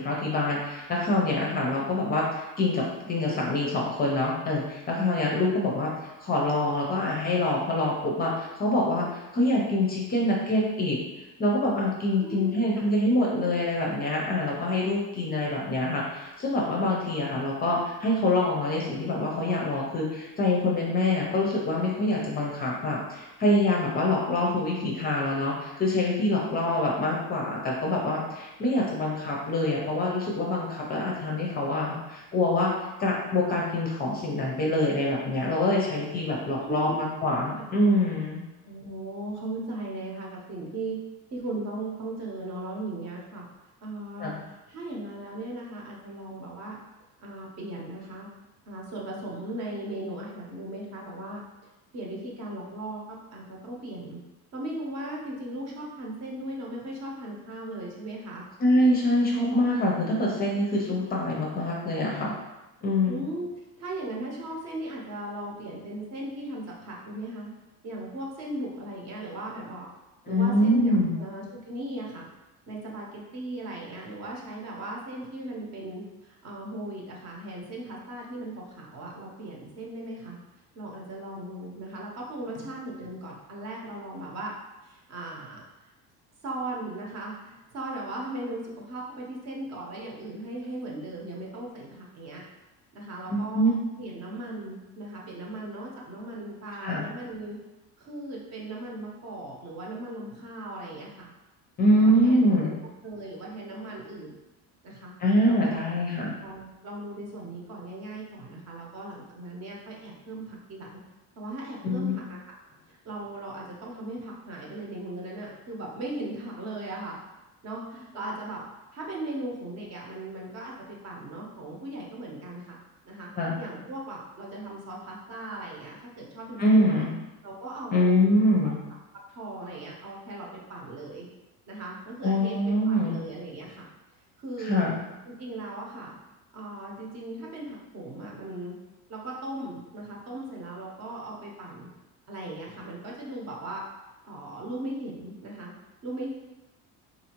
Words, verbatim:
ข้าวที่บ้าน แล้วคราวเนี้ยอะค่ะ เราก็แบบว่ากินกับ กินกับสามี สอง คนเนาะ เออ แล้วคราวเนี้ยลูกก็บอกว่า "ขอลอง" เราก็ อะ ให้ลอง พอลองปุ๊บอะ เขาบอกว่า เขาอยากกิน Chicken Nugget อีก เราก็แบบ "อะ กิน ๆ ให้ ทำ กินให้หมดเลย" อะไรแบบเนี้ย อา เราก็ให้ลูกกิน อะไรแบบเนี้ยค่ะ ซึ่งแบบว่าบางทีอะค่ะ เราก็ให้เขาลองในสิ่งที่แบบว่าเขาอยากลอง คือใจคนเป็นแม่อะก็รู้สึกว่าไม่ค่อยอยากจะบังคับอะ พยายามแบบว่าหลอกล่อทุกวิถีทางแล้วเนาะ คือใช้วิธีหลอกล่อแบบมากกว่า แต่ก็แบบว่าไม่อยากจะบังคับเลยอะ เพราะว่ารู้สึกว่าบังคับแล้วอาจจะทำให้เขาอะค่ะ กลัวว่ากะ กลัวการกินของสิ่งนั้นไปเลย อะไรแบบเนี้ย เราก็เลยใช้วิธีแบบหลอกล่อมากกว่า อืม อ๋อ เข้าใจเลยค่ะกับสิ่งที่ ที่คุณต้อง ต้องเจอเนาะ แล้วอย่างเงี้ยค่ะ อ่า ค่ะ ถ้าอย่างงั้นแล้วเนี่ยนะคะ อาจจะลองแบบว่า อ่า เปลี่ยนนะคะ อ่า ส่วนผสมในเมนูอาหารดูไหมคะ? แบบว่าเปลี่ยนวิธีการหลอกล่อ ก็อาจจะต้องเปลี่ยน เราไม่รู้ว่าจริง ๆ ลูกชอบทานเส้นด้วยเนาะ ไม่ค่อยชอบทานข้าวเลยใช่ไหมคะ? ใช่ ๆ ชอบมากค่ะ คือถ้าเกิดเส้นนี่คือสู้ตายมาก ๆ เลยอะค่ะ อืม อืม ถ้าอย่างงั้นถ้าชอบเส้นนี่อาจจะลองเปลี่ยนเป็นเส้นที่ทำจากผักดูไหมคะ? อย่างพวกเส้นบุก อะไรอย่างเงี้ย หรือว่าแบบ อ่า หอรืือว่าเส้นอย่าง เอ่ม อ Zucchini อะค่ะ ในสปาเกตตี อะไรอย่างเงี้ย หรือว่าใช้แบบว่าเส้นที่มันเป็น อ่า Whole wheat อะค่ะ แทนเส้นพาสตาที่มันขาว ๆ อะ เราเปลี่ยนเส้นได้ไหมคะ? เราอาจจะลองดูนะคะ แล้วก็ปรุงรสชาติเหมือนเดิมก่อน อันแรกเราลองแบบว่า อ่า ซ่อนนะคะ ซ่อนแบบว่าเมนูสุขภาพเข้าไปที่เส้นก่อน แล้วอย่างอื่นให้ ให้เหมือนเดิม ยังไม่ต้องใส่ผัก อย่างเงี้ยนะคะ แล้อวก็เปืม ลี่ยนน้ำมันนะคะ เปลี่ยนน้ำมันเนาะ จากน้ำมันปาคล์ม ่น้ำะ มันพืช เป็นน้ำมันมะกอก หรือว่าน้ำมันรำข้าว อะไรอย่างเงี้ยค่ะ อืแล้วก็แทนน้ำมันม ะเตย หรือว่าแทนน้ำมันอื่นนะคะ อา แล้วก็ได้ค่ะ ลอง ลองดูในส่วนนี้ก่อนง่าย ๆ ก่อนนะคะ แล้วก็หลังจากนั้นเนี่ยค่อยแอบเพิ่มผักทีหลัง แต่ว่าถ้าแอบอืเพิ่มผักม อะค่ะ เรา เราอาจจะต้องทำให้ผักหายไปเลยในมื้อนั้นน่ะ คือแบบไม่เห็นผักเลยอะค่ะ เนาะ เราอาจจะแบบ ถ้าเป็นเมนูของเด็กอะ มัน มันก็อาจจะไปปั่นเนาะ ของผู้ใหญ่ก็เหมือนกันค่ะ นะคะ ค่ะ อย่างพวกแบบเราจะทำซอสพาสตา อะไรอย่างเงี้ย ถ้าเกิดชอบเป็นอืม เส้นเนาะ เราก็เอา อืเอาม ผักฟักทอง อะไรอย่างเงี้ย เอาแครอทไปปั่นเลยนะคะ มะเขือ๋อเทศไปปั่นเลอ ย อะไรอย่างเงี้ยค่ะ คือค่ะ จริง ๆ แล้วอะค่ะ อ่า จริง ๆ ถ้าเป็นผักโขมอะ มัน เราก็ต้มนะคะ ต้มเสร็จแล้วเราก็เอาไปปั่น อะไรอย่างเงี้ยค่ะ มันก็จะดูแบบว่า อ๋อ ลูกไม่เห็นนะคะ ลูกไม่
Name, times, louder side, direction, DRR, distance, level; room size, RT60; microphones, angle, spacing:
voice 1, 0.0-5.9 6.2-11.0 11.4-32.7 33.0-38.4 44.2-44.4 58.6-62.3 62.8-63.2 70.3-71.2 93.3-93.7 96.8-97.0 101.8-102.7 105.2-106.4 111.8-112.2 123.4-123.6 126.6-127.1 127.9-128.8 132.2-133.2 134.6-135.0, left 1 dB, 25° left, -3 dB, 0.5 m, -25 dB
voice 2, 12.2-12.9 36.5-37.3 37.5-37.7 38.6-41.0 41.3-43.4 43.8-46.8 47.2-48.3 48.7-51.4 51.9-54.2 54.5-58.4 63.1-63.5 63.8-67.5 67.8-69.9 70.3-72.3 72.7-80.4 80.7-84.5 84.8-85.6 86.4-92.4 92.9-93.7 94.0-97.6 98.0-101.3 101.9-102.8 103.0-104.4 104.8-105.1 105.5-105.9 106.4-110.9 111.4-112.6 112.9-117.2 117.6-118.6 118.9-122.8 123.0-123.3 123.6-127.1 127.4-128.3 129.3-131.3 131.7-133.9 134.4-134.9 135.3-136.1 136.5-138.7 139.1-141.9 142.3-143.8 144.2-145.7 146.0-146.3, right 1 dB, 45° right, -2 dB, 0.8 m, -38 dB
3.9 x 2.6 x 2.9 m, 1.0 s
cardioid pair, 150°, 37 cm